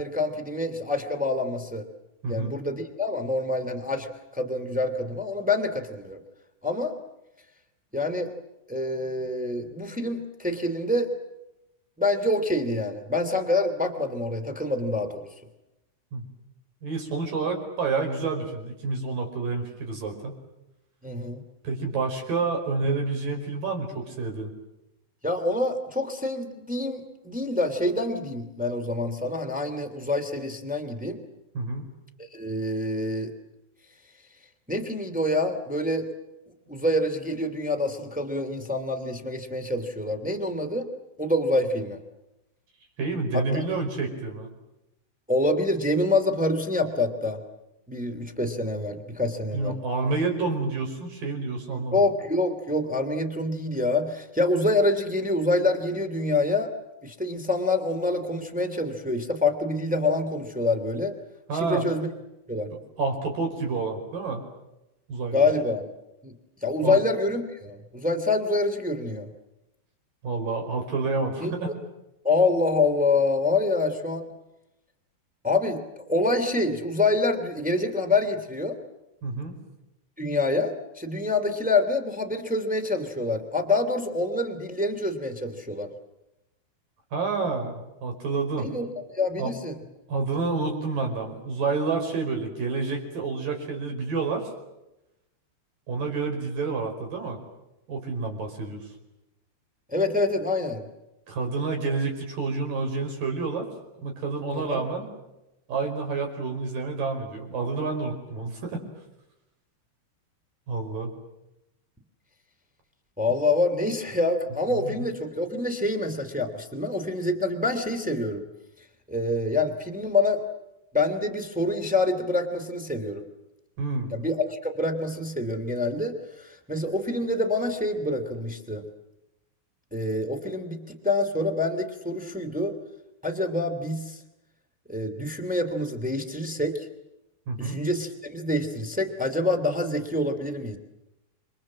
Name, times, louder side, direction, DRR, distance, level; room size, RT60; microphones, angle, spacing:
voice 1, 0.0-1.8 2.3-6.2 6.6-6.9 7.9-8.3 8.7-11.1 12.0-15.3 21.0-21.4 25.2-31.2 32.3-33.3 34.7-36.1 36.7-40.9 41.2-42.0 43.3-43.6 45.3-47.4 47.9-49.7 51.7-56.7 57.0-61.1 61.5-62.1 62.5-62.7 65.3-65.9 66.2-66.3 66.6-69.3 71.4-71.7 72.2-74.3 75.4-75.8 76.1-78.8 80.2-85.9 88.6-89.8 99.9-100.8 104.5-104.8 113.2-118.4 119.1-120.4 120.9-123.2 124.1-128.8 129.9-132.8 133.2-134.2 134.9-136.9 137.6-140.8, left 2 dB, 5° right, 3 dB, 1.1 m, -26 dB
voice 2, 2.2-2.5 16.1-16.3 16.8-20.4 21.6-24.5 31.5-31.9 43.0-44.5 49.5-52.1 61.5-61.9 63.0-64.4 65.1-65.5 66.8-67.0 70.2-71.7 79.2-79.5 87.1-88.7 89.4-89.5 90.1-94.5 95.9-97.4 97.9-98.9 101.3-103.7 104.0-105.1 105.7-108.8 110.7-111.1 114.8-114.9 123.8-124.1 137.5-137.8, right 4 dB, 45° right, 3 dB, 6.5 m, -29 dB
29.0 x 25.5 x 7.5 m, 0.93 s
omnidirectional pair, 5.7 m